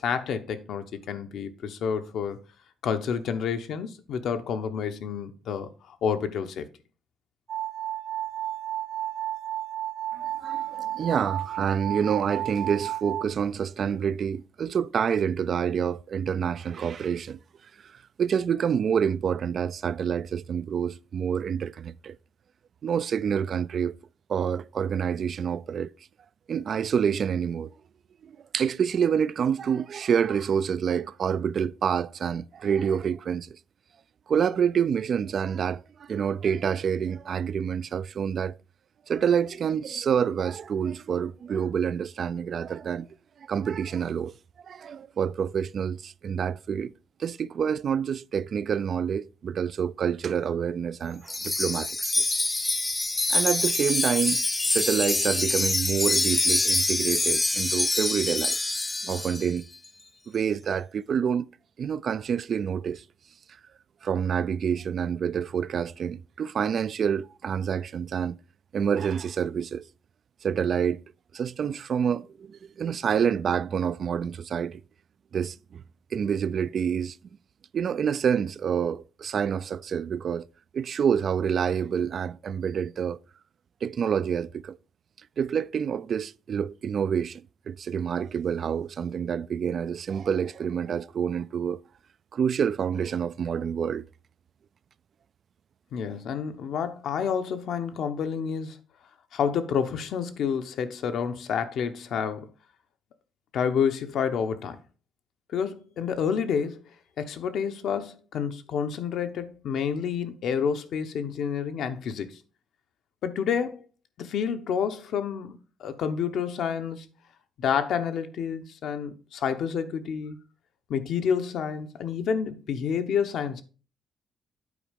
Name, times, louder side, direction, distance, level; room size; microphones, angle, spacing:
voice 1, 0.0-2.4 2.8-6.7 95.9-98.8 99.3-102.5 103.5-104.8 105.5-106.8 107.2-112.4 113.2-113.8 114.2-117.1 117.6-120.4 120.9-123.6, left 7 dB, 75° left, 0.9 m, -29 dB
sound 1, 7.5-13.2, right 13 dB, 70° right, 2.2 m, -32 dB
voice 2, 10.1-17.4 18.2-22.2 22.8-23.9 24.3-25.9 26.5-27.7 28.2-33.6 34.3-38.6 39.1-43.1 43.5-44.3 44.7-46.9 47.2-52.2 53.3-58.6 59.0-59.7 60.3-61.5 61.8-63.0 64.0-68.4 68.7-69.8 70.4-71.0 71.3-74.8 75.3-75.8 76.1-77.2 77.7-80.5 80.7-83.2 83.8-84.8 85.4-91.8 92.3-94.1, right 7 dB, 55° right, 0.3 m, -27 dB
Wind chime, 51.3-59.5, left 2 dB, 20° left, 0.5 m, -25 dB
8.5 x 4.5 x 5.1 m
cardioid pair, 90°, 0 cm